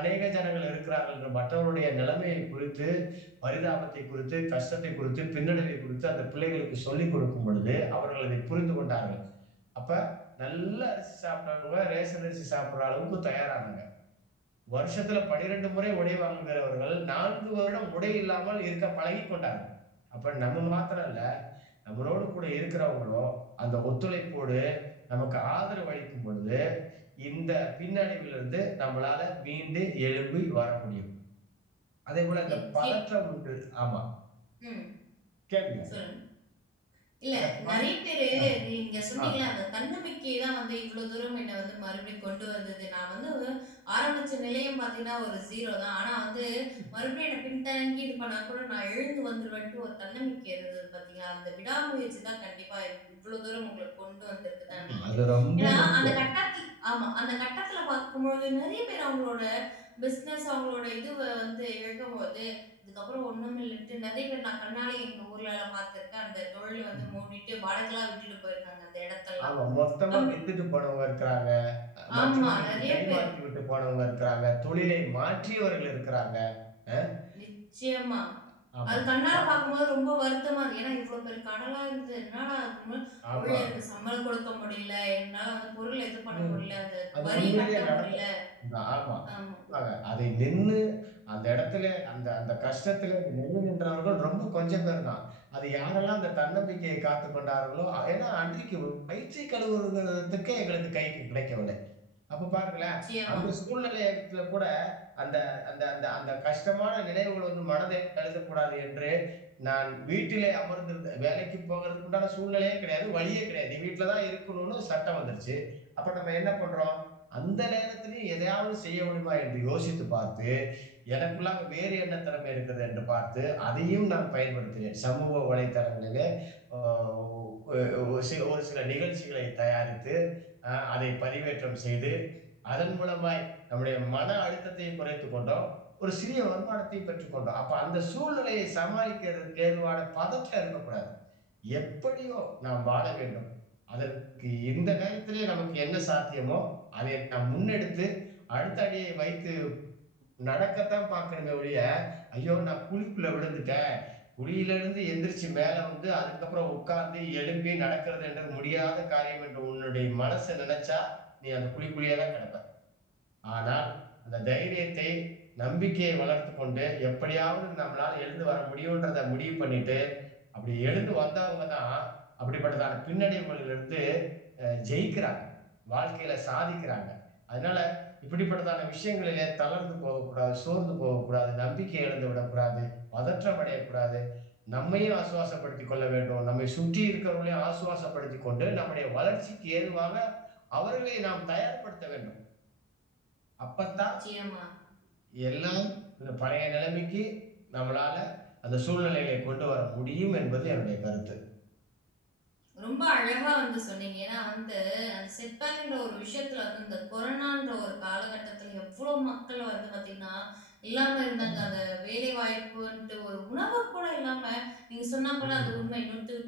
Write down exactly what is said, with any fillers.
அநேக ஜனங்கள் இருக்கிறார்கள் என்று மற்றவருடைய நிலைமையை குறித்து, பரிதாபத்தை குறித்து, கஷ்டத்தை குறித்து, பின்னடைவை குறித்து அந்த பிள்ளைகளுக்கு சொல்லிக் கொடுக்கும் பொழுது அவர்கள் அதை புரிந்து கொண்டார்கள். அப்ப நல்ல அரிசி சாப்பிட்டவங்க ரேஷன் அரிசி சாப்பிட்ற அளவுக்கு தயாரானாங்க. வருஷத்துல பனிரெண்டு முறை உடை வாங்குகிறவர்கள் நான்கு வருடம் உடை இல்லாமல் இருக்க பழகி கொண்டாங்க. அப்ப நம்ம மாத்திரம் இல்ல, நம்மளோடு கூட இருக்கிறவங்களோ அந்த ஒத்துழைப்போடு நமக்கு ஆதரவு அளிக்கும் பொழுது இந்த பின்னடைவிலிருந்து நம்மளால மீண்டு எழும்பி வர முடியும். அதே போல இந்த பதற்றம் உண்டு. ஆமா கேளுங்க. இல்ல நிறைய பேரு நீங்க சொன்னீங்களா அந்த தன்னம்பிக்கை தான் வந்து இவ்வளவு தூரம் என்ன வந்து மறுபடியும் கொண்டு வந்தது. நான் வந்து ஆரம்பிச்ச நிலையம் பாத்தீங்கன்னா ஒரு ஜீரோ தான், ஆனா வந்து மறுபடியும் என்ன பின்தங்கி இது பண்ணா கூட நான் எழுந்து வந்துருவேன்ட்டு ஒரு தன்னம்பிக்கை இருந்தது பாத்தீங்களா. அந்த விடாமுயற்சி தான் கண்டிப்பா இவ்வளவு தூரம் உங்களுக்கு கொண்டு வந்திருக்குதான். ஏன்னா அந்த கட்டத்துல ஆமா அந்த கட்டத்துல பார்க்கும்போது நிறைய பேர் அவங்களோட பிசினஸ் அவங்களோட இதுவை வந்து இழக்கும் போது இதுக்கப்புறம் ஒண்ணும் இல்லைட்டு நிறைய பேர் நான் கண்ணாலே எங்க ஊர்ல எல்லாம் பார்த்திருக்கேன். அந்த தொழில் வந்து மூடிட்டு வாடகைலாம் விட்டுட்டு போயிருக்காங்க அந்த இடத்தெல்லாம். மொத்தமா வித்துட்டு போனவங்க இருக்கிறாங்க, ஆமா நிறைய பேர் விட்டு போனவங்க இருக்கிறாங்க, தொழிலை மாற்றியவர்கள் இருக்கிறாங்க. நிச்சயமா அது கண்ணால பார்க்கும்போது ரொம்ப வருத்தமா இருக்கு. ஏன்னா இவ்வளவு பேர் கடலா இருந்து என்னடா ஊழியருக்கு சம்பளம் கொடுக்க முடியல, என்னால வந்து பொருள் எது பண்ண முடியல, அது வரி கட்ட முடியல. ஆமா அதை நின்று அந்த இடத்துல அந்த அந்த கஷ்டத்துல நின்று நின்றவர்கள் ரொம்ப கொஞ்சம் பேர் தான். அது யாரெல்லாம் அந்த தன்னம்பிக்கையை காத்து கொண்டார்களோ, ஏன்னா அன்றைக்கு பயிற்சி கழுவுறதுக்கு எங்களுக்கு கைக்கு கிடைக்கவில்லை. அப்ப பாருங்களேன், அந்த சூழ்நிலையத்துல கூட அந்த அந்த அந்த அந்த கஷ்டமான நினைவுகள் வந்து மனதை எழுதக்கூடாது என்று நான் வீட்டிலே அமர்ந்திருந்த, வேலைக்கு போகிறதுக்கு உண்டான சூழ்நிலையே கிடையாது, வழியே கிடையாது, வீட்டுலதான் இருக்கணும்னு சட்டம் வந்துருச்சு. அப்ப நம்ம என்ன பண்றோம், அந்த நேரத்திலையும் எதையாவது செய்ய முடியுமா என்று யோசித்து பார்த்து எனக்குள்ளாக வேறு என்ன திறமை இருக்குது என்று பார்த்து அதையும் நான் பயன்படுத்தினேன். சமூக வலைத்தளங்களிலே ஒரு சில நிகழ்ச்சிகளை தயாரித்து அதை பதிவேற்றம் செய்து அதன் மூலமாய் நம்முடைய மன அழுத்தத்தை குறைத்துக் கொண்டோம், ஒரு சிறிய வருமானத்தை பெற்றுக்கொண்டோம். அப்ப அந்த சூழ்நிலையை சமாளிக்கிறதுக்கு ஏதுவான பதற்றம் இருக்கக்கூடாது. எப்படியோ நாம் வாழ வேண்டும், அதற்கு இந்த நேரத்திலே நமக்கு என்ன சாத்தியமோ அதை நாம் முன்னெடுத்து அடுத்த அடியை வைத்து நடக்கத்தான் பார்க்கணுமே ஒழிய, ஐயோ நான் குழிக்குள்ள விழுந்துட்டேன், குழியிலிருந்து எந்திரிச்சு மேல வந்து அதுக்கப்புறம் உட்கார்ந்து எழுப்பி நடக்கிறது என்ற முடியாத காரியம் என்று உன்னுடைய மனசை நினைச்சா நீ அந்த குழிக்குழியே தான் கிடப்ப. ஆனால் அந்த தைரியத்தை நம்பிக்கையை வளர்த்து கொண்டு எப்படியாவது நம்மளால எழுந்து வர முடியும்ன்றத முடிவு பண்ணிட்டு அப்படி எழுந்து வந்தவங்க தான் அப்படிப்பட்டதான பின்னடைவுகளிலிருந்து ஜெயிக்கிறாங்க, வாழ்க்கையில சாதிக்கிறாங்க. அதனால இப்படிப்பட்டதான விஷயங்களிலே தளர்ந்து போகக்கூடாது, சோர்ந்து போகக்கூடாது, நம்பிக்கை இழந்து விடக்கூடாது, பதற்றம் அடையக்கூடாது. நம்மையும் ஆசுவாசப்படுத்திக் கொள்ள வேண்டும், நம்மை சுற்றி இருக்கிறவங்களையும் ஆசுவாசப்படுத்தி கொண்டு நம்முடைய வளர்ச்சிக்கு ஏதுவாக அவர்களை நாம் தயார்படுத்த வேண்டும். அப்பத்தான் எல்லாம் இந்த பழைய நிலைமைக்கு நம்மளால அந்த சூழ்நிலைகளை கொண்டு வர முடியும் என்பது என்னுடைய கருத்து. ரொம்ப அழகா வந்து சொன்னீங்க. ஏன்னா வந்து அந்த செட்பேக்ன்ற ஒரு விஷயத்துல வந்து இந்த கொரோனான்ற ஒரு காலகட்டத்துல எவ்வளவு மக்கள் வந்து பாத்தீங்கன்னா இல்லாம இருந்தாங்க. அந்த வேலை வாய்ப்புன்ட்டு ஒரு உணவு கூட இல்லாம, நீங்க சொன்னா கூட அது உண்மை. இன்னொரு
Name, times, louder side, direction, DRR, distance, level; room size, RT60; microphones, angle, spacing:
voice 1, 0.0-9.2 9.8-10.1 10.4-13.8 14.7-19.6 20.1-21.4 21.9-23.3 23.6-24.8 25.1-26.8 27.2-31.0 32.1-34.1 35.5-35.9 37.3-37.8 38.3-38.5 39.2-39.4 46.7-46.8 54.7-56.1 66.9-67.1 69.4-76.5 76.9-77.1 78.7-79.0 79.3-79.5 83.2-83.7 86.3-86.6 87.1-88.2 88.6-89.2 89.7-91.0 91.3-95.2 95.5-101.8 102.3-109.2 109.6-115.6 116.0-117.0 117.3-130.3 130.6-132.2 132.6-133.4 133.7-135.7 136.0-141.1 141.6-143.4 143.9-148.2 148.5-149.7 150.4-152.1 152.3-154.0 154.4-161.1 161.4-162.5 163.4-163.9 164.2-165.2 165.6-170.1 170.5-172.1 172.4-174.2 174.6-175.4 175.9-177.1 177.5-184.3 184.7-190.3 190.7-192.3 193.6-194.2 195.3-195.9 196.2-197.3 197.7-198.3 198.6-201.4 211.4-211.7 215.4-215.7, right 3 dB, 80° right, 2 dB, 0.4 m, -31 dB
voice 2, 35.9-36.2 37.2-55.2 55.6-62.6 62.8-69.5 70.1-70.3 72.1-73.3 75.4-75.5 77.4-77.5 77.7-78.3 78.9-88.4 89.3-89.6 102.8-103.5 193.9-194.7 202.7-216.4, equal, 20° right, -4 dB, 0.6 m, -33 dB
2.5 x 2.1 x 2.7 m, 0.77 s
head